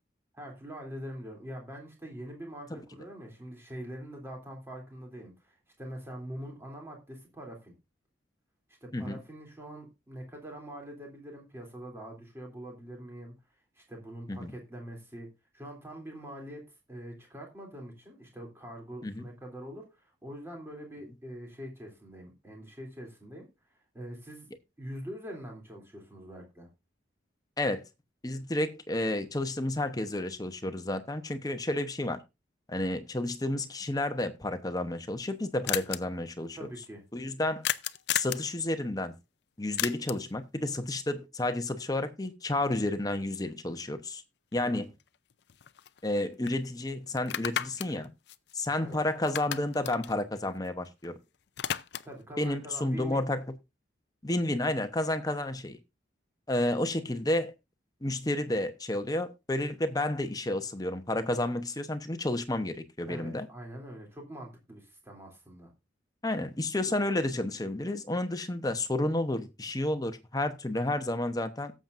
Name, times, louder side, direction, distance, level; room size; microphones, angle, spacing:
voice 1, 0.3-7.7 8.8-13.3 13.8-15.3 15.5-23.5 23.9-24.5 24.8-26.7 36.5-37.0 44.6-44.8 48.8-49.0 52.0-53.3 63.1-65.7, equal, 15° right, 3.0 m, -44 dB
voice 2, 28.2-32.2 32.7-36.6 37.1-37.7 38.1-39.1 39.6-44.2 44.5-44.9 46.0-48.1 48.5-51.1 52.4-53.4 54.2-55.8 56.5-57.5 58.0-63.5 66.2-71.7, left 1 dB, 20° left, 0.9 m, -31 dB
sound 1, 34.7-34.8 35.0-35.1 35.3-35.4 35.7-36.0 37.6-38.5 39.8-40.3 44.5-44.6 45.0-46.2 46.5-46.6 47.2-48.9 49.2-51.1 51.3-52.2, left 11 dB, 60° left, 0.5 m, -34 dB
17.5 x 7.5 x 2.6 m
head